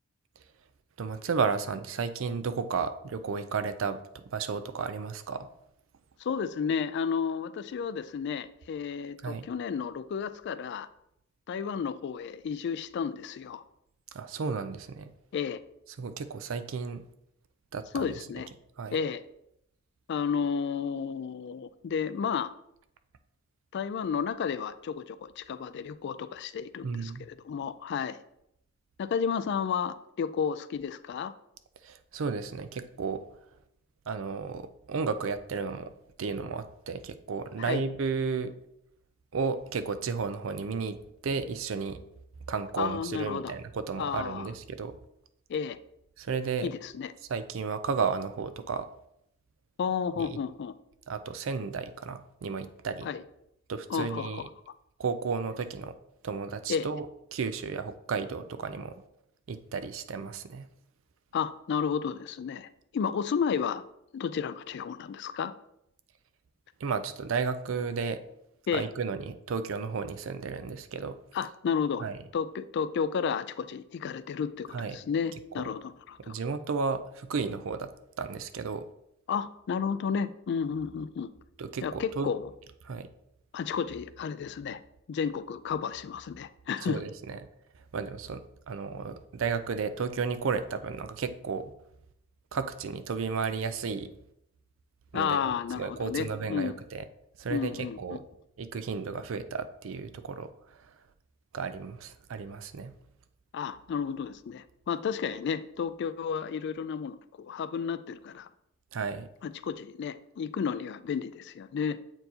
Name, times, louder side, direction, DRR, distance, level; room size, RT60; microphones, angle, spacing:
voice 1, 1.0-5.5 9.2-9.5 14.1-15.1 16.0-17.0 17.7-18.2 18.8-19.0 26.8-27.3 31.8-33.2 34.1-35.9 36.2-38.5 39.3-42.0 42.5-44.9 46.2-46.7 47.3-48.9 50.2-50.4 51.1-53.1 53.7-54.5 55.0-55.9 56.2-57.1 57.3-59.0 59.5-60.7 66.8-68.2 68.7-71.2 72.0-72.2 74.7-75.0 75.6-75.7 76.2-77.9 78.2-78.9 81.6-82.3 82.8-83.1 86.8-87.4 87.9-91.7 92.5-94.1 95.1-97.0 97.4-98.2 98.6-100.9 101.5-102.9 108.9-109.3, right 5 dB, 65° right, 11 dB, 0.4 m, -33 dB
voice 2, 6.2-10.9 11.5-13.6 15.3-15.6 17.9-18.5 18.9-19.2 20.1-22.5 23.7-28.2 29.0-31.3 37.6-37.8 42.8-43.5 44.0-44.5 45.5-45.8 46.6-47.1 49.8-50.7 53.0-53.2 53.9-54.5 56.7-56.9 61.3-63.8 64.1-65.5 68.7-68.9 71.3-72.0 72.3-76.4 79.3-81.3 81.8-82.5 83.5-84.8 85.1-87.0 95.1-96.8 97.5-98.2 103.5-108.5 109.4-112.0, left 6 dB, 55° left, 14 dB, 0.3 m, -32 dB
7.7 x 4.5 x 2.8 m, 0.78 s
head